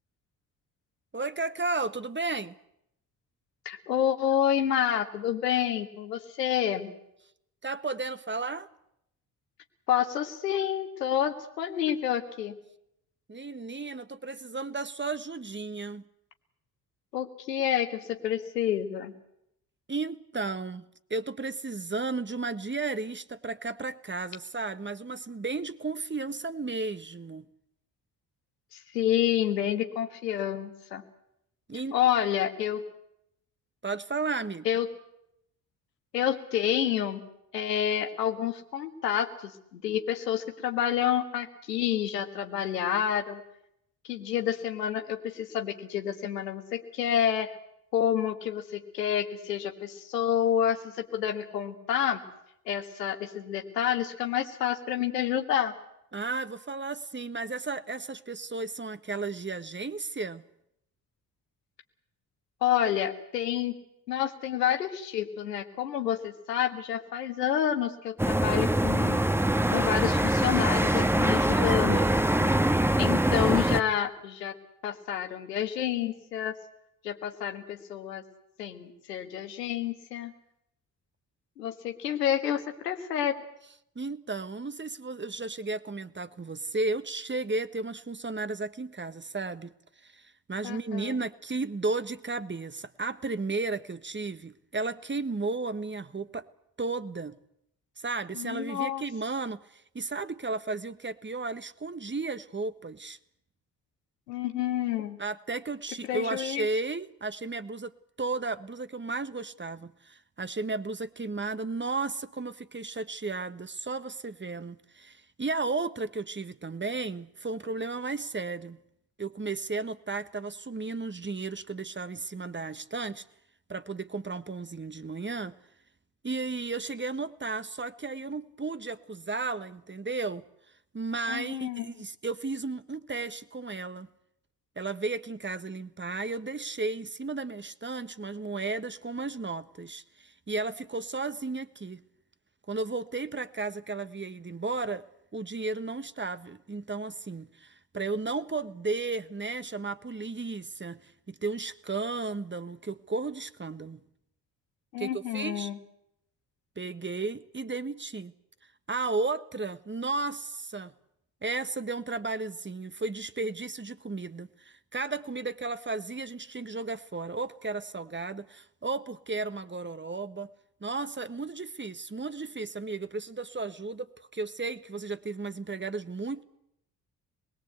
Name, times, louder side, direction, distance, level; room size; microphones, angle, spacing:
voice 1, 1.1-2.5 7.6-8.7 13.3-16.0 19.9-20.8 21.1-27.4 31.7-32.0 33.8-34.7 56.1-60.4 71.5-72.2 83.9-89.7 90.0-96.5 96.8-97.4 98.0-103.2 105.2-118.8 119.2-123.2 123.7-125.5 126.2-130.4 130.9-134.1 134.8-142.0 142.7-145.0 145.3-154.0 155.0-155.7 156.8-158.3 158.9-160.9 161.4-170.5 170.8-176.4, right 3 dB, 25° right, 1.6 m, -34 dB
voice 2, 3.6-6.9 9.9-12.6 17.1-19.1 28.7-31.0 31.9-32.9 34.6-34.9 36.1-37.2 37.5-43.4 44.0-47.5 47.9-52.2 52.6-55.7 62.6-63.8 64.1-69.2 69.7-72.0 72.4-72.5 73.0-74.6 74.8-76.6 77.0-78.2 78.6-80.3 81.6-83.3 90.6-91.2 98.3-99.0 104.3-105.2 106.1-106.7 131.3-131.8 154.9-155.8, left 10 dB, 90° left, 1.7 m, -29 dB
sound 1, 68.2-73.8, right 1 dB, 5° right, 1.4 m, -24 dB
26.5 x 21.0 x 8.2 m
hypercardioid pair, 40°, 47 cm